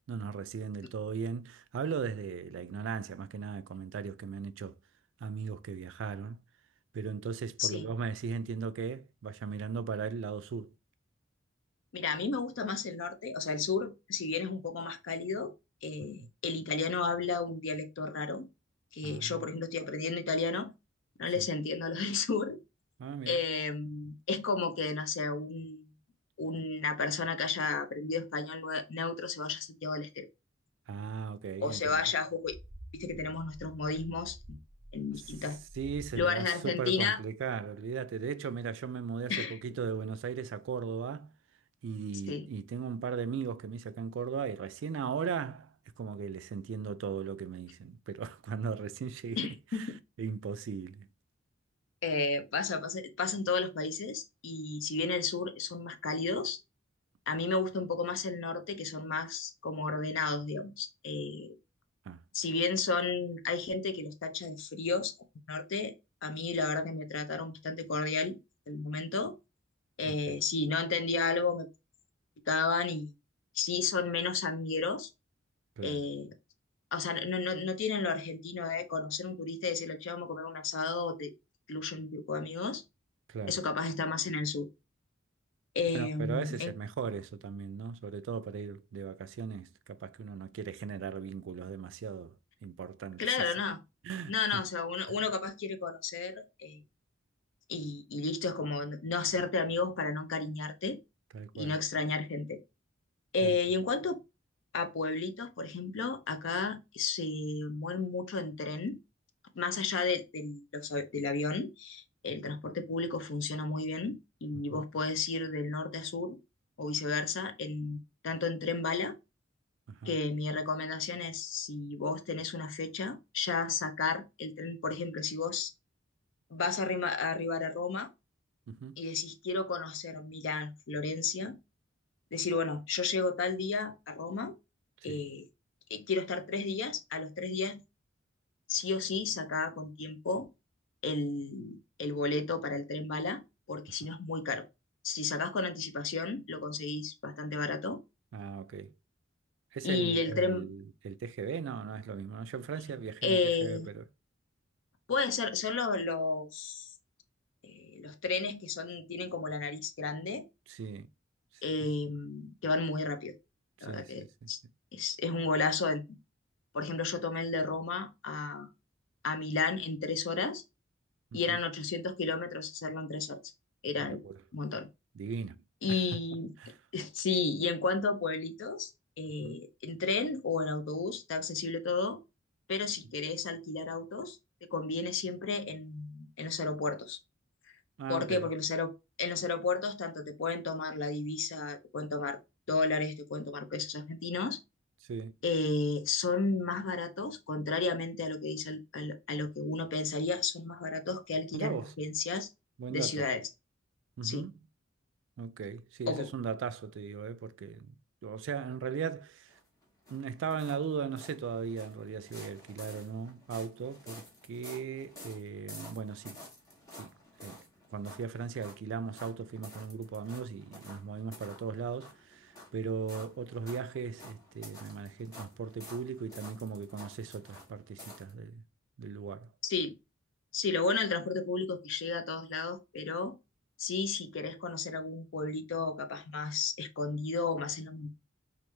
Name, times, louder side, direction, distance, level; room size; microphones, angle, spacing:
voice 1, 0.1-4.8 5.2-6.4 6.9-10.7 16.0-16.1 19.0-19.4 21.4-21.5 23.0-23.4 30.9-32.0 35.8-41.3 41.8-49.4 49.7-49.9 50.2-51.1 62.1-62.2 70.1-70.4 75.8-76.0 83.3-83.6 85.9-92.3 92.6-93.5 94.0-94.6 95.1-95.2 101.3-101.7 103.4-103.6 114.5-114.8 119.9-120.2 128.7-129.0 135.1-135.2 148.3-148.9 149.7-154.0 160.7-161.1 163.8-164.5 171.3-171.6 174.0-174.4 175.1-175.6 175.9-176.0 176.6-176.7 179.4-179.6 188.0-188.5 195.1-195.3 201.5-201.9 202.8-203.3 204.2-204.5 205.4-207.9 208.2-209.5 210.1-216.4 216.9-217.1 217.4-217.6 217.9-228.6 229.0-229.5, right 6 dB, 75° right, 0.3 m, -38 dB
voice 2, 11.9-15.5 15.8-18.5 18.9-20.7 21.2-22.6 23.3-25.9 26.4-30.3 31.6-32.6 32.9-34.6 34.9-35.6 36.1-37.2 39.3-39.6 42.3-42.5 49.4-50.0 52.0-56.6 57.3-61.6 62.3-65.1 65.5-65.9 66.2-68.4 68.7-69.3 70.0-71.7 72.5-73.1 73.6-75.1 75.8-76.3 76.9-81.3 81.7-82.8 83.4-84.7 85.8-86.7 93.2-93.8 94.3-96.8 97.7-101.0 101.5-102.6 103.3-104.2 104.7-109.0 109.6-116.4 116.8-119.1 120.1-125.7 126.5-128.1 129.0-131.6 132.3-134.5 135.0-135.4 135.9-137.8 138.7-140.5 141.0-143.4 143.7-144.7 145.0-148.0 149.8-150.8 153.2-153.9 155.1-156.9 157.6-160.4 161.6-163.3 163.8-164.6 164.9-166.1 166.7-168.7 169.2-170.6 171.3-173.4 173.8-174.2 174.5-174.9 175.8-176.5 176.9-178.9 179.2-182.2 182.7-184.4 184.7-187.2 188.1-188.9 189.2-192.4 192.7-194.6 195.4-202.5 202.9-203.4 204.2-204.5 206.1-206.3 229.6-229.9 230.5-233.3 233.8-238.1, left 4 dB, 85° left, 0.5 m, -33 dB
sound 1, 31.8-36.3, equal, 15° right, 0.6 m, -50 dB
sound 2, 209.5-228.3, left 1 dB, 20° left, 0.9 m, -52 dB
3.0 x 2.4 x 3.2 m
head